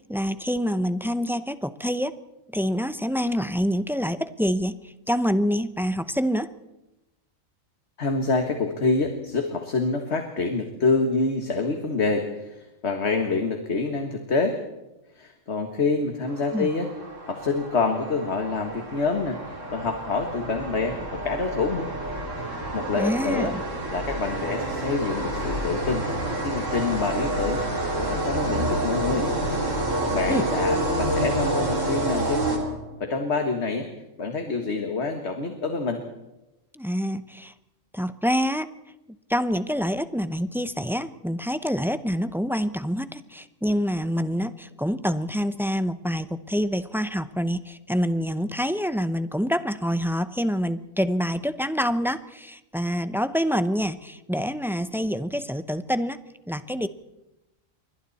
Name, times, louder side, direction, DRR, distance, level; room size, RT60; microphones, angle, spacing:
voice 1, 0.1-2.2 2.5-6.5 16.5-16.7 22.9-23.5 30.3-30.4 36.7-37.5 37.9-38.7 39.3-56.2 56.5-56.9, equal, ahead, 12 dB, 0.6 m, -26 dB
voice 2, 8.0-14.6 15.2-16.9 17.3-21.9 22.5-23.5 23.9-26.0 26.4-27.6 28.0-29.3 30.1-32.5 33.0-33.9 34.2-36.0, left 3 dB, 55° left, 5 dB, 2.0 m, -26 dB
sound 1, 16.3-33.1, right 1 dB, 70° right, 4.0 m, -28 dB
28.0 x 24.0 x 4.2 m, 0.96 s
omnidirectional pair, 1.4 m